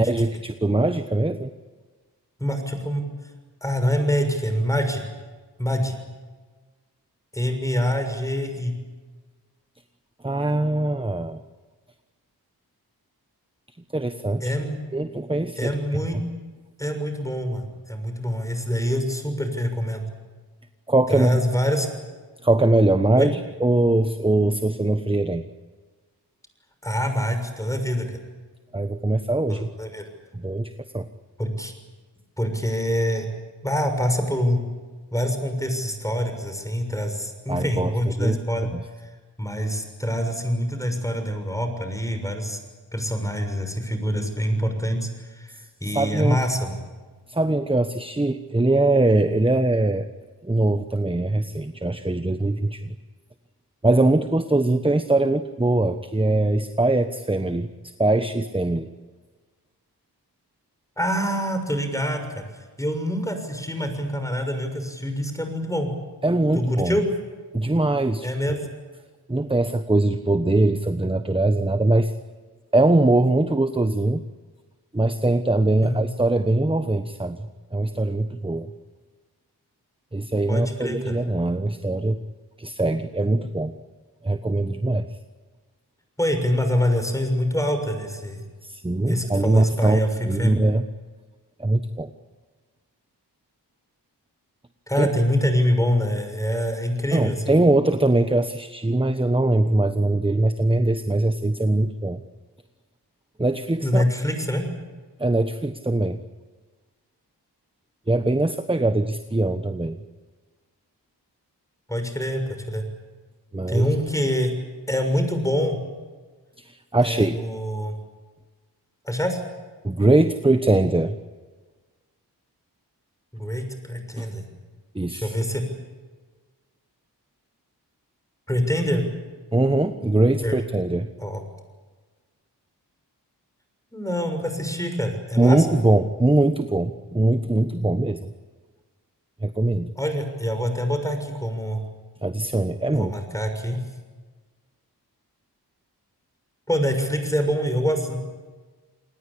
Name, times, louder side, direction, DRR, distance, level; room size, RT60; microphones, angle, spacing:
voice 1, 0.0-1.5 10.2-11.4 13.9-14.5 14.9-15.7 16.1-16.2 20.9-21.4 22.4-25.4 28.7-29.7 30.3-31.1 37.5-38.8 45.8-46.4 47.3-50.1 50.4-52.9 53.8-57.7 58.0-58.9 66.2-67.0 67.5-68.3 69.3-72.1 72.7-74.2 74.9-78.7 80.1-82.2 82.6-83.7 84.2-85.1 88.6-90.8 91.6-92.1 95.0-95.1 97.1-102.2 103.4-104.0 105.2-106.2 108.1-110.0 113.5-113.9 116.6-117.4 119.8-121.2 124.2-124.3 124.9-125.4 129.5-131.1 135.4-138.2 139.4-139.9 142.2-143.1, right 2 dB, 15° right, 10 dB, 1.2 m, -22 dB
voice 2, 2.4-3.0 3.6-5.0 5.6-5.9 7.3-8.7 14.4-14.8 15.6-16.2 16.8-20.0 21.1-21.9 23.2-23.3 26.8-28.1 29.5-30.0 31.4-31.7 32.4-33.3 33.6-34.6 35.1-38.7 39.4-42.6 42.9-45.5 45.8-46.8 61.0-62.4 62.8-65.9 66.5-67.1 68.2-68.6 75.8-76.1 80.5-81.2 86.2-88.4 89.1-90.6 94.9-97.4 103.8-104.7 111.9-112.8 113.7-114.5 114.9-115.8 117.0-117.9 119.0-119.4 123.3-124.4 125.1-125.6 128.5-129.0 130.4-130.6 131.2-131.4 133.9-135.7 140.0-141.8 142.9-143.8 146.7-148.2, equal, 10° left, 6 dB, 6.6 m, -25 dB
28.5 x 20.0 x 8.6 m, 1.4 s
cardioid pair, 60°, 41 cm